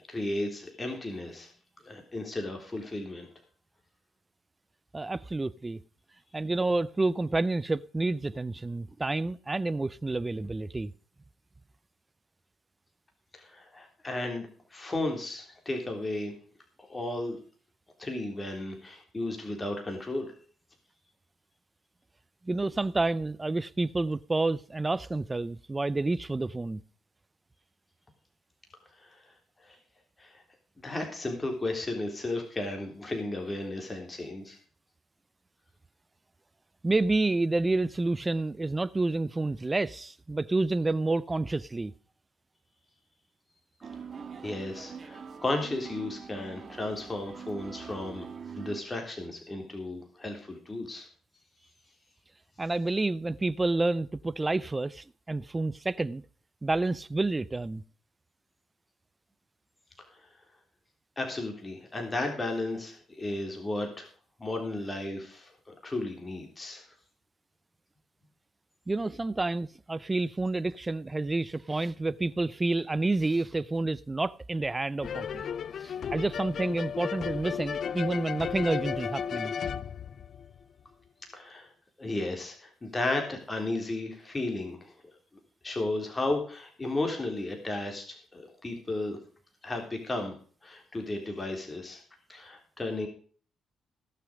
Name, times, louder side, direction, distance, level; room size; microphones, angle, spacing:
voice 1, 0.1-1.5 1.8-3.3 13.3-16.3 16.9-17.4 18.0-20.3 29.0-29.2 29.6-29.8 30.2-30.4 30.8-34.6 44.4-48.3 48.6-51.1 61.2-64.1 64.4-65.5 65.8-66.8 81.3-81.7 82.0-84.9 85.6-89.2 89.6-90.4 90.6-92.0 92.3-93.1, left 2 dB, 25° left, 3.5 m, -34 dB
voice 2, 4.9-5.8 6.3-10.9 22.4-26.8 36.8-41.9 52.6-56.2 56.6-57.8 68.9-75.4 75.8-79.5, right 2 dB, 20° right, 0.5 m, -29 dB
sound 1, 43.8-48.8, right 6 dB, 45° right, 1.6 m, -43 dB
sound 2, 75.0-80.8, left 7 dB, 60° left, 0.6 m, -34 dB
17.5 x 6.8 x 5.1 m
cardioid pair, 90°, 0 cm